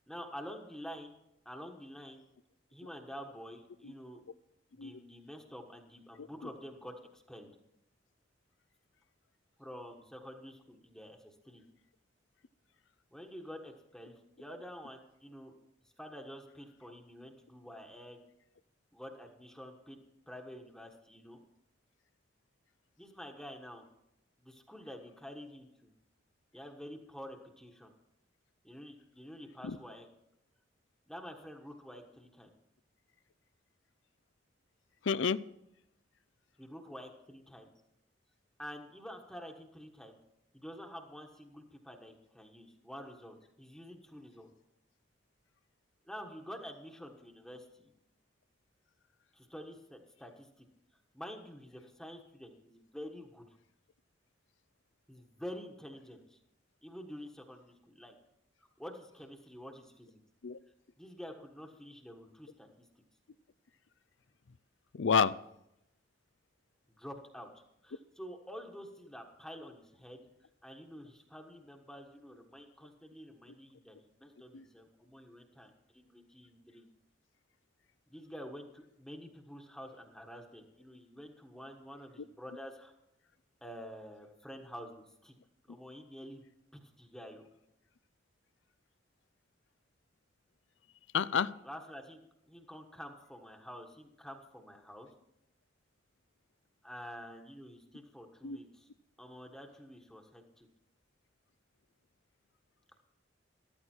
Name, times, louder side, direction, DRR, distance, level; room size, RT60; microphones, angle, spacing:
voice 1, 0.1-1.2 1.4-2.2 2.7-4.2 4.7-7.5 9.6-11.6 13.1-15.5 16.0-18.2 18.9-20.0 20.3-21.4 23.0-23.8 24.4-25.9 26.5-27.9 28.6-30.1 31.1-32.5 36.6-37.7 38.6-40.2 40.5-44.5 46.0-47.9 49.3-50.7 51.1-53.4 55.1-56.4 56.8-58.1 58.6-60.2 61.0-62.9 67.0-67.5 67.8-70.2 70.6-76.9 78.1-82.9 83.6-85.3 85.7-86.4 86.7-87.5 91.6-92.2 92.5-95.1 96.8-98.9 99.2-100.7, equal, 5° left, 2 dB, 1.3 m, -48 dB
voice 2, 35.1-35.4 60.4-60.6 65.0-65.3 74.5-74.6 91.1-91.5 98.4-98.6, left 6 dB, 75° left, 17 dB, 0.5 m, -29 dB
14.0 x 13.0 x 4.4 m, 0.81 s
head